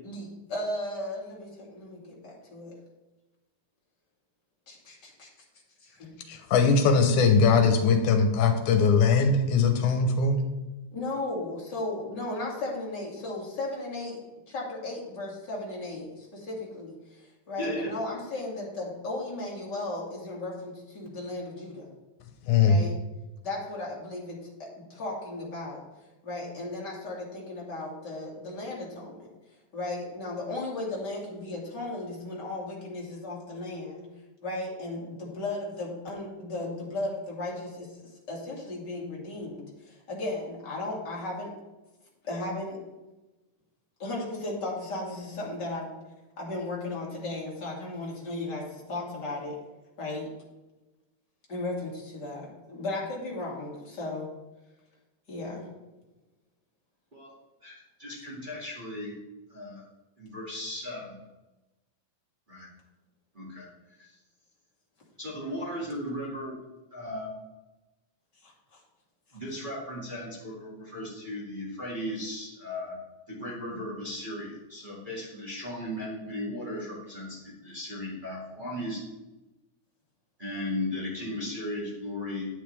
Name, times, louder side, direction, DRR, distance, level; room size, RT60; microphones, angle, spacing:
voice 1, 0.0-2.7 4.7-5.3 5.8-6.1 10.9-14.2 14.5-21.9 22.6-22.9 23.4-25.8 26.2-29.3 29.7-34.1 34.4-41.5 42.2-42.8 44.0-45.9 46.4-49.6 50.0-50.3 51.5-54.3 55.3-55.7 68.4-68.8, left 2 dB, 35° left, -3 dB, 2.7 m, -35 dB
voice 2, 6.3-10.4 22.5-22.8, left 5 dB, 85° left, 6 dB, 2.4 m, -21 dB
voice 3, 17.6-17.9 57.1-57.3 57.6-59.1 59.5-59.9 60.2-61.2 62.5-62.7 63.3-63.7 64.0-64.1 65.2-66.6 66.9-67.3 69.3-73.0 73.3-79.0 80.4-82.5, left 1 dB, 20° right, -6 dB, 2.0 m, -36 dB
10.0 x 9.8 x 3.4 m, 1.1 s
omnidirectional pair, 3.4 m